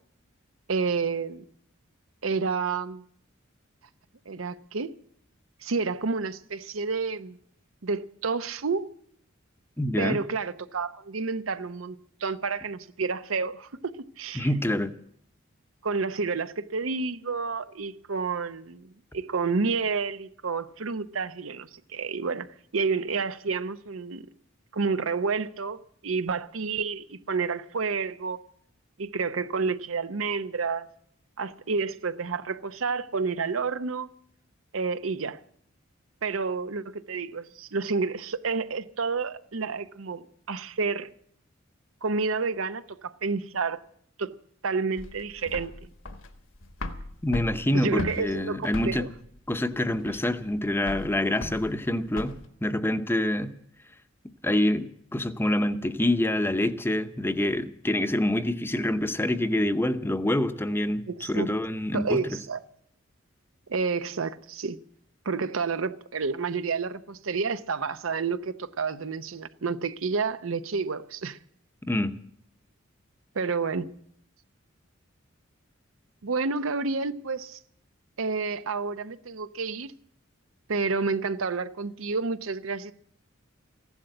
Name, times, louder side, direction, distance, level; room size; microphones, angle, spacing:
voice 1, 0.7-1.4 2.2-3.0 4.3-4.9 5.6-7.4 7.8-8.9 10.0-12.0 12.2-14.5 15.8-18.9 19.1-22.5 22.7-24.2 24.7-28.4 29.0-30.9 31.4-34.1 34.7-35.4 36.2-40.2 40.5-41.1 42.0-43.8 44.2-44.3 44.6-45.7 47.7-49.1 61.1-61.5 61.9-62.6 63.7-64.8 65.2-71.4 73.3-73.9 76.2-77.6 78.2-79.9 80.7-82.9, right 4 dB, 85° right, 0.7 m, -29 dB
voice 2, 9.8-10.2 14.3-14.9 47.2-49.1 49.5-52.3 52.6-53.5 54.4-62.2 71.9-72.1, left 1 dB, 10° left, 0.7 m, -26 dB
sound 1, 45.0-52.5, left 2 dB, 70° left, 1.4 m, -38 dB
15.0 x 11.5 x 7.8 m
head